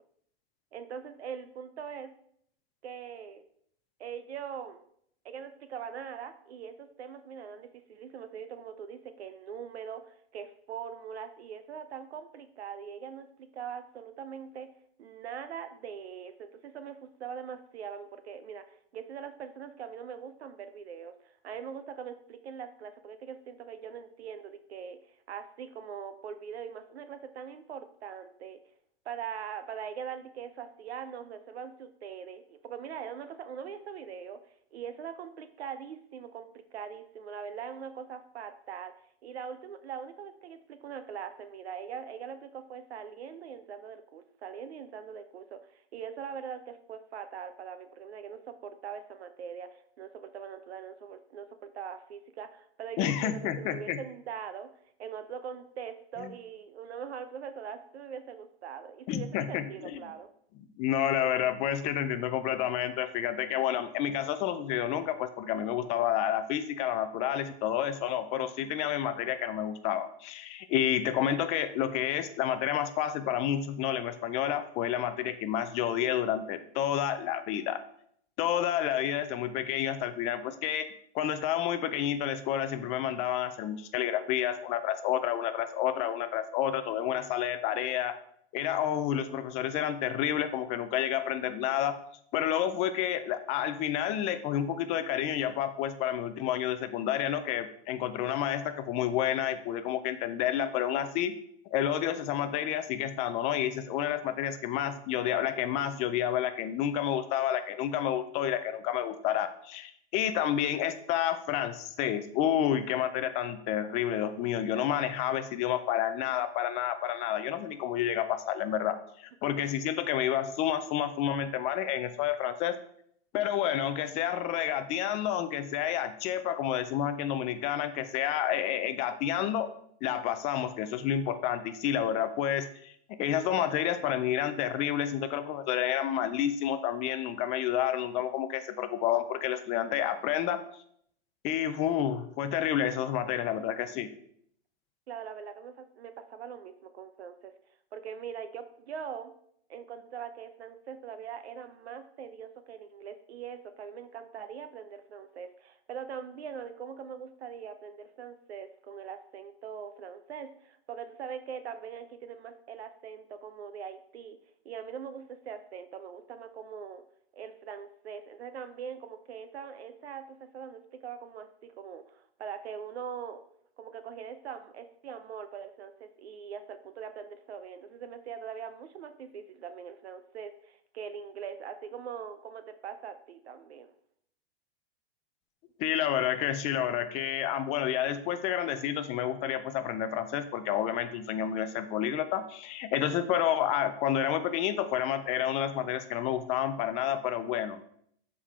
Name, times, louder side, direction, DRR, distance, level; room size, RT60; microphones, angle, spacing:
voice 1, 0.7-2.1 2.8-3.4 4.0-4.8 5.2-14.7 15.0-28.6 29.0-34.4 34.7-38.9 39.2-54.7 55.0-60.3 145.1-147.5 147.9-149.3 149.7-164.4 164.6-167.0 167.3-173.4 173.8-183.9, right 7 dB, 80° right, 10 dB, 0.8 m, -42 dB
voice 2, 53.0-54.0 56.2-56.3 59.1-60.0 60.8-77.8 78.4-80.9 81.1-88.2 88.5-92.0 92.3-101.3 101.7-122.8 123.3-129.7 130.0-132.9 133.2-140.6 141.4-144.1 185.8-197.8, left 10 dB, 20° left, 10 dB, 0.3 m, -30 dB
7.0 x 3.7 x 4.2 m, 0.67 s
hypercardioid pair, 135°, 32 cm